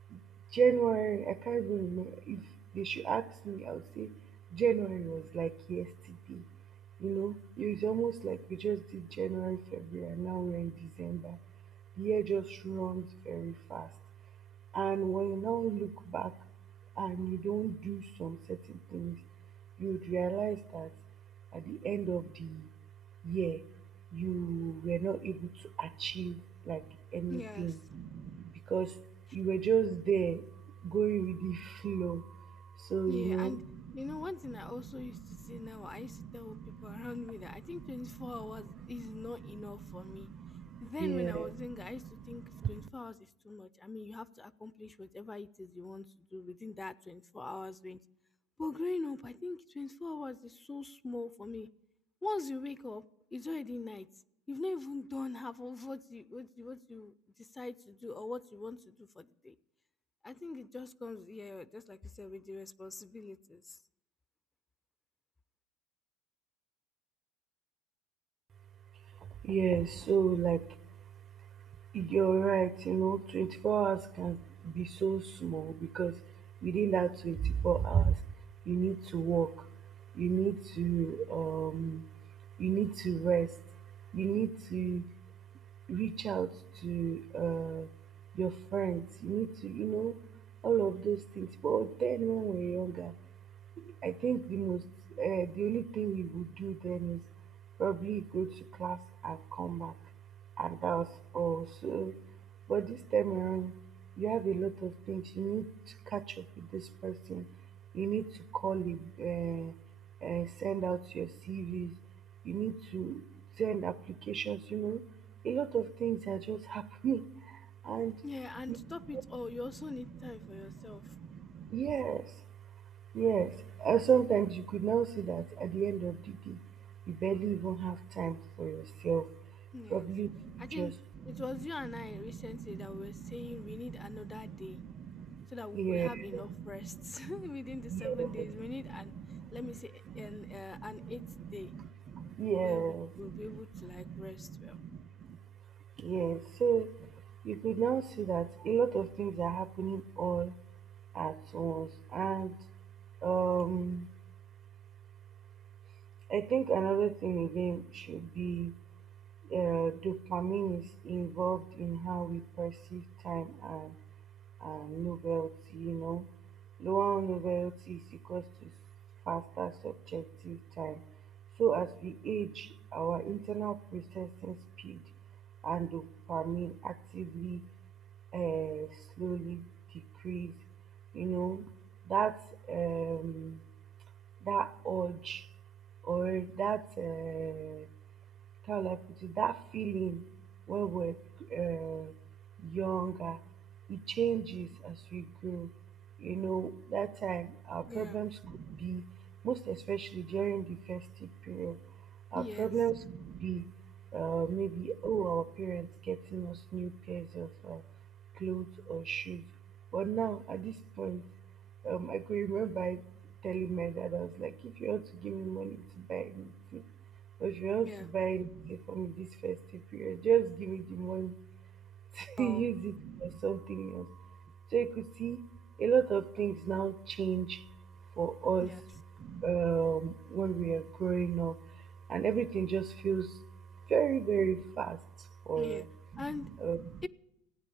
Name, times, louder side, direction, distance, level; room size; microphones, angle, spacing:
voice 1, 0.5-4.1 4.5-6.4 7.0-11.4 12.0-13.9 14.7-16.4 17.0-19.2 19.8-20.9 21.5-22.7 23.2-23.6 24.1-29.0 29.3-30.5 30.8-42.9 69.2-70.8 71.9-76.2 76.6-78.2 78.6-79.7 80.1-85.1 85.9-87.9 88.3-90.2 90.6-93.2 93.8-97.2 97.8-100.0 100.6-102.2 102.7-103.7 104.2-107.5 107.9-109.8 110.2-112.0 112.4-113.3 113.6-115.1 115.4-118.2 118.7-119.5 119.9-120.0 120.2-122.4 123.1-126.6 127.0-129.3 129.9-135.5 135.7-139.8 140.1-145.4 146.0-150.6 151.1-152.6 153.2-154.1 156.3-158.8 159.4-164.0 164.6-166.3 166.8-168.7 169.3-171.0 171.6-175.0 175.6-177.7 178.3-180.6 181.1-181.7 182.0-183.7 184.4-185.5 186.0-187.9 188.6-190.3 190.7-192.1 192.6-193.4 193.9-195.7 196.2-199.0 199.4-201.8 202.3-203.7 204.1-207.8 208.3-209.5 209.9-211.2 211.8-213.0 213.4-216.8 217.4-221.4 222.1-224.4 224.7-225.5 225.8-227.7 228.2-228.7 229.2-233.4 233.9-235.8 236.1-237.1, right 7 dB, 35° right, 0.6 m, -34 dB
voice 2, 27.3-27.7 33.1-33.6 33.9-40.3 40.8-48.0 48.6-51.7 52.2-53.0 53.3-54.1 54.5-57.1 57.4-59.5 60.2-63.8 118.2-121.1 129.7-130.1 130.6-130.9 131.3-134.8 135.5-139.1 139.5-141.2 141.5-141.7 142.6-144.8 197.9-198.2 202.3-202.7 217.8-218.1 222.4-222.6 228.6-228.8 235.6-235.8 236.2-236.5 237.0-237.1, left 3 dB, 15° left, 0.4 m, -43 dB
15.0 x 9.1 x 7.0 m
supercardioid pair, 125°, 0 cm